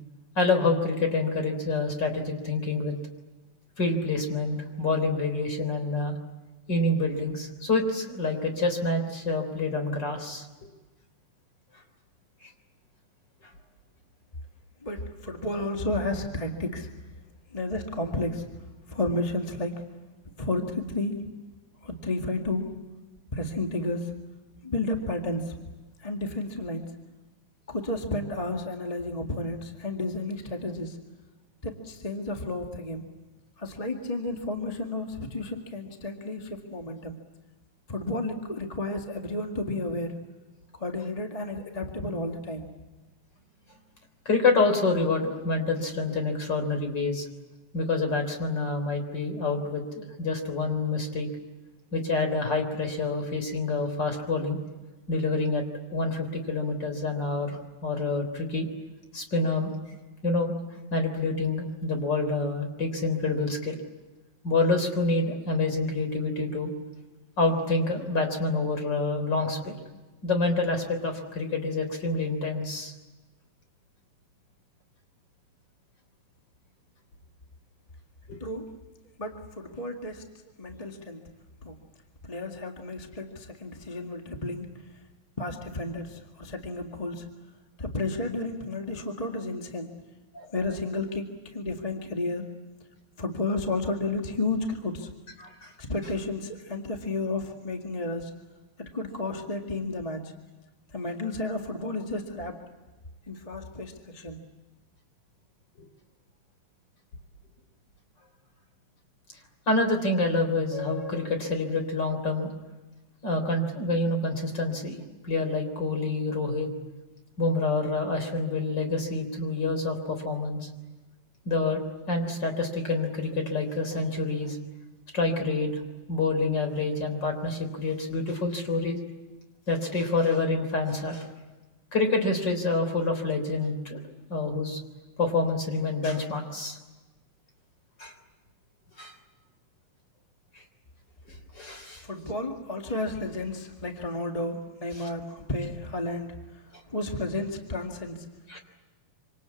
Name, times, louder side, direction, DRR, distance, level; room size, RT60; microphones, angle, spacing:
voice 1, 0.4-2.9 3.8-6.2 6.7-10.7 12.4-12.5 44.3-47.3 47.7-51.3 51.9-54.6 55.1-55.6 55.9-58.7 59.1-59.7 60.2-60.5 60.9-63.8 64.4-66.7 67.4-69.8 70.2-72.9 78.3-78.4 90.3-90.5 95.4-95.7 109.7-112.5 113.2-115.0 115.2-116.7 117.4-120.7 121.5-121.8 122.1-124.6 125.1-125.7 126.1-129.0 129.7-131.3 131.9-134.0 134.3-134.8 135.2-136.8 138.0-138.1 139.0-139.1 141.3-142.0 145.0-145.1 148.5-148.6, left 3 dB, 35° left, 5 dB, 4.1 m, -27 dB
voice 2, 14.8-16.9 17.5-18.4 18.9-19.7 20.4-21.3 21.8-22.8 23.3-24.1 24.6-25.6 26.0-26.8 27.7-31.0 31.6-33.0 33.6-37.2 37.9-40.1 40.8-42.7 78.4-78.7 79.2-80.2 80.6-81.3 81.6-81.7 82.3-84.7 85.4-87.3 87.8-89.9 90.5-91.3 91.5-92.4 93.2-95.1 95.9-98.3 98.8-100.3 100.9-102.6 103.3-104.4 142.0-146.3 146.9-148.2, left 2 dB, 15° left, 2 dB, 1.5 m, -32 dB
26.5 x 26.5 x 8.5 m, 1.2 s
omnidirectional pair, 3.5 m